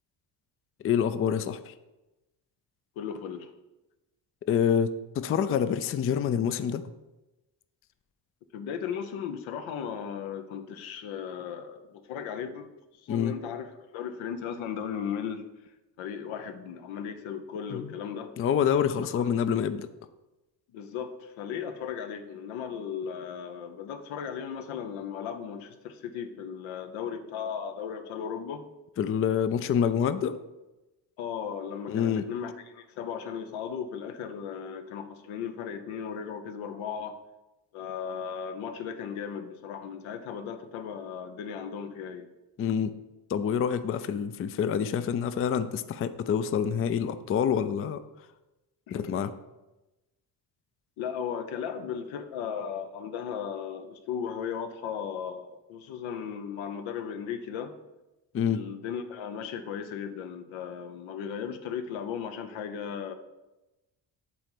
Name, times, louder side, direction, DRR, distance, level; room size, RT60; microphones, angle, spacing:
voice 1, 0.8-1.7 4.5-6.8 13.1-13.3 17.7-17.9 18.4-19.9 29.0-30.4 31.9-32.3 42.6-42.9 43.3-48.0 48.9-49.3 58.3-58.6, left 8 dB, 30° left, 12 dB, 0.4 m, -27 dB
voice 2, 3.0-3.5 8.5-12.7 13.0-13.7 13.9-15.4 16.0-18.3 19.1-19.2 20.7-28.6 31.2-37.2 37.7-42.3 48.9-49.1 51.0-57.7 58.5-63.1, left 7 dB, 85° left, 8 dB, 1.0 m, -36 dB
7.7 x 4.0 x 6.7 m, 1.0 s
cardioid pair, 110°, 47 cm